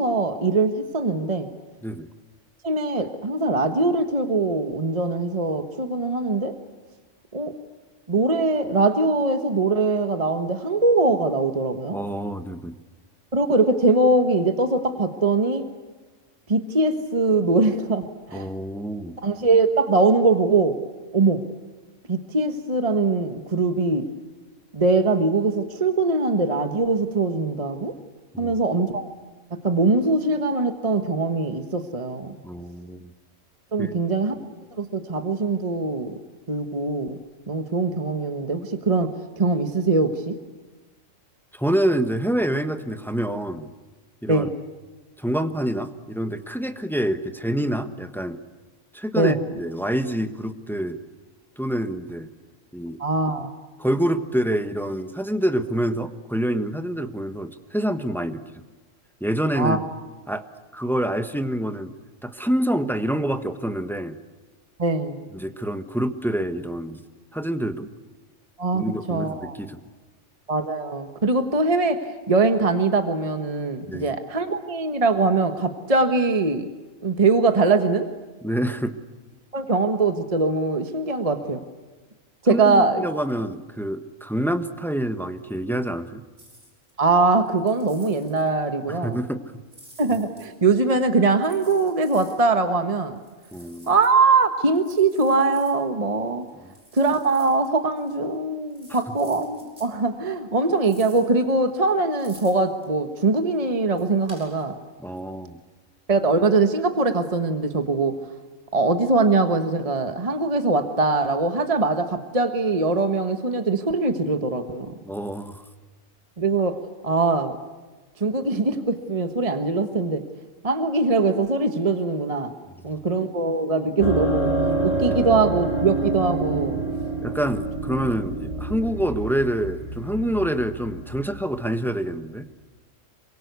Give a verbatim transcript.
서 일을 했었는데 네네. 아침에 항상 라디오를 틀고 운전을 해서 출근을 하는데 어 노래 라디오에서 노래가 나오는데 한국어가 나오더라고요. 아 네네. 그러고 이렇게 제목이 인제 떠서 딱 봤더니 BTS 노래가 어. 당시에 딱 나오는 걸 보고 '어머 BTS라는 그룹이 내가 미국에서 출근을 하는데 라디오에서 틀어 준다고?' 하면서 음. 엄청 약간 몸소 실감을 했던 경험이 있었어요. 어. 좀 네. 굉장히 한국인으로서 자부심도 들고 너무 좋은 경험이었는데 혹시 그런 경험 있으세요, 혹시? 저는 인제 해외여행 같은 데 가면 이런 네. 전광판이나 이런 데 크게 크게 이렇게 제니나 약간 최근에 네. 이제 YG 그룹들 또는 이제 이 아. 걸그룹들의 이런 사진들을 보면서 걸려 있는 사진들을 보면서 저 새삼 좀 많이 느끼죠. 예전에는 아. 아 그걸 알 수 있는 거는 딱 삼성 딱 이런 거 밖에 없었는데 네. 인제 그런 그룹들의 이런 사진들도 아 있는 걸 보면서 그쵸. 느끼죠. 맞아요. 그리고 또 해외여행 다니다 보면은 이제 네. 한국인이라고 하면 갑자기 음 대우가 달라지는? 네. 그런 경험도 진짜 너무 신기한 것 같아요. 제가 한국이라고 하면 그 강남 스타일 막 이렇게 얘기하지 않으세요? 아 그건 너무 옛날이고요. 요즘에는 그냥 "한국에서 왔다."라고 하면 어. "아 김치 좋아요." 뭐 음. "드라마 서강준, 박보검." 엄청 얘기하고 그리고 처음에는 저가 뭐 중국인이라고 생각하다가 어. 제가 또 얼마 전에 싱가포르에 갔었는데 저보고 어 "어디서 왔냐."고 해서 제가 "한국에서 왔다."라고 하자마자 갑자기 여러 명의 소녀들이 소리를 지르더라고요. 어. 그래서 아 중국인이라고 했으면 소리 안 질렀을 텐데 한국인이라고 해서 소리 질러 주는구나. 어 음. 그런 거가 느껴서 너무 웃기기도 하고 귀엽기도 하고 약간 그러면은 이 한국어 노래를 좀 한국 노래를 좀 장착하고 다니셔야 되겠는데?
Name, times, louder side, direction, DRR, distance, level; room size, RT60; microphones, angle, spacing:
voice 1, 0.0-1.5 2.6-6.5 7.3-7.5 8.1-12.0 13.3-15.6 16.5-18.5 19.2-20.8 21.1-21.4 22.1-24.0 24.7-27.9 28.4-29.1 29.6-32.4 33.7-34.4 34.8-36.2 36.5-37.2 37.5-40.4 44.3-44.5 49.1-49.4 53.0-53.5 59.6-59.8 64.8-65.3 68.6-69.6 70.5-76.7 77.0-78.1 79.5-81.6 82.4-83.0 87.0-89.2 90.0-93.2 93.9-96.4 96.9-104.7 106.1-108.1 108.7-114.9 116.4-116.8 117.0-117.5 118.2-120.2 120.6-122.5 122.8-124.5 124.8-126.8, right 3 dB, 30° right, 7 dB, 1.4 m, -22 dB
voice 2, 11.9-12.7 18.3-19.2 28.3-28.5 32.4-33.1 33.8-34.0 41.5-43.7 44.2-44.5 45.2-48.4 48.9-51.0 51.6-52.3 52.7-53.0 53.8-58.4 59.2-59.8 60.3-60.4 60.7-61.9 62.2-64.2 65.3-67.0 67.3-67.9 68.7-69.8 73.8-74.1 78.4-79.0 82.5-86.2 88.9-89.4 93.5-93.9 96.6-96.7 105.0-105.6 115.0-115.6 127.2-132.5, right 1 dB, ahead, 8 dB, 1.2 m, -27 dB
sound 1, 86.4-86.9 87.5-88.5 89.7-90.5 91.3-92.4 93.1-94.1 94.7-95.7 96.4-97.7 98.0-98.1 98.7-99.9 100.7-101.3 101.7-102.8 103.9-104.6, right 1 dB, 55° right, 7.0 m, -50 dB
sound 2, 124.0-132.3, right 2 dB, 40° left, 3.8 m, -27 dB
27.5 x 24.0 x 8.2 m, 1.2 s
omnidirectional pair, 1.3 m